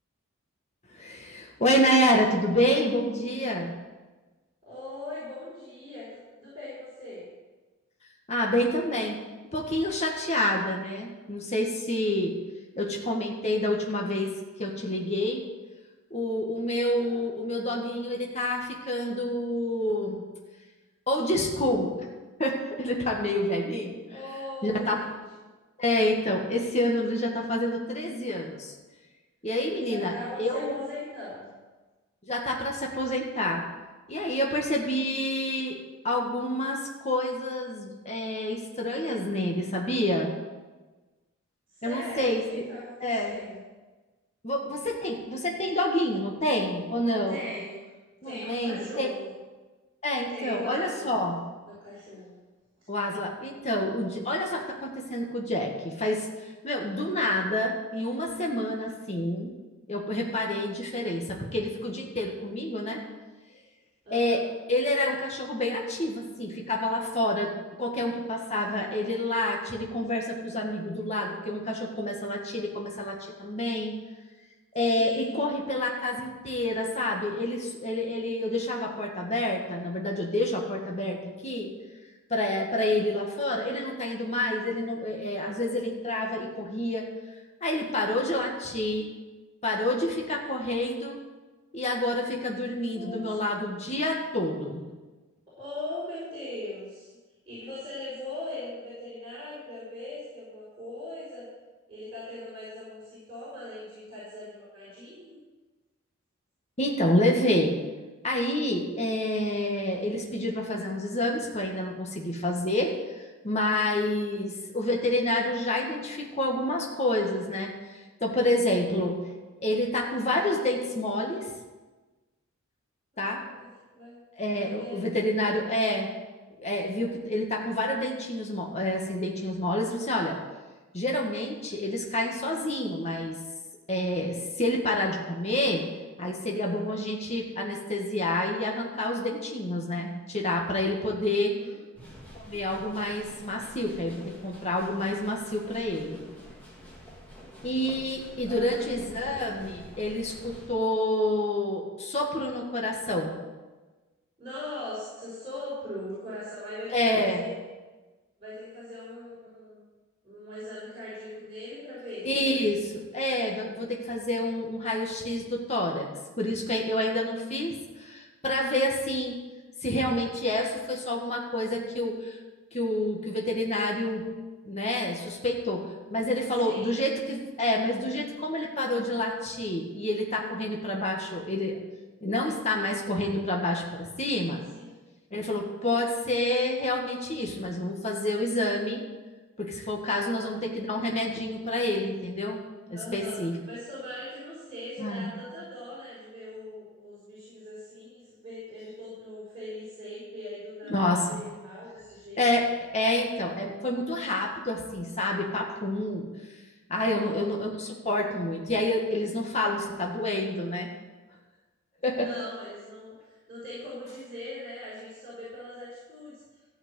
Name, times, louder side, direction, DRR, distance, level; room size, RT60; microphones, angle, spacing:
voice 1, 1.0-3.7 8.3-9.2 9.5-12.3 12.7-14.3 14.6-15.4 16.1-20.2 21.1-22.1 22.4-24.0 24.6-24.9 25.8-28.7 29.4-30.7 32.3-33.6 34.1-35.8 36.0-40.3 41.8-42.6 43.0-43.3 44.4-47.4 48.2-49.1 50.0-51.4 52.9-56.3 56.6-59.5 59.9-63.0 64.1-64.4 64.7-67.5 67.8-74.0 74.7-81.7 82.3-87.1 87.6-89.1 89.6-91.2 91.7-94.8 106.8-107.8 108.2-112.9 113.4-117.7 118.2-119.2 119.6-121.5 123.2-123.4 124.4-126.1 126.6-130.4 130.9-133.4 133.9-135.8 136.2-141.5 142.5-146.2 147.6-153.4 156.9-157.4 162.2-166.1 166.4-169.4 169.8-172.4 172.7-174.3 174.6-175.8 176.1-181.8 182.2-184.6 185.3-189.0 189.6-192.6 192.9-193.6 195.0-195.2 200.8-201.3 202.4-202.7 202.9-206.2 206.9-210.9 212.0-212.3, left 1 dB, 30° left, 0 dB, 1.7 m, -28 dB
voice 2, 4.7-7.2 16.9-17.4 24.1-25.1 29.7-31.5 41.7-43.6 47.3-47.9 48.2-49.3 50.3-51.2 51.6-52.4 64.0-64.4 75.0-75.3 88.7-89.1 92.9-93.4 95.6-97.1 97.5-101.5 101.9-105.4 113.7-114.1 123.1-123.6 123.9-124.2 124.5-125.2 141.3-141.8 148.5-149.0 154.4-157.5 158.4-159.8 160.2-162.6 167.7-168.0 176.6-177.0 184.7-184.9 190.2-190.5 192.9-202.4 207.0-207.5 212.1-216.3, left 1 dB, 25° right, -11 dB, 5.2 m, -40 dB
sound 1, 141.9-150.7, equal, 5° left, 2.1 m, -48 dB
14.0 x 5.9 x 8.2 m, 1.2 s
head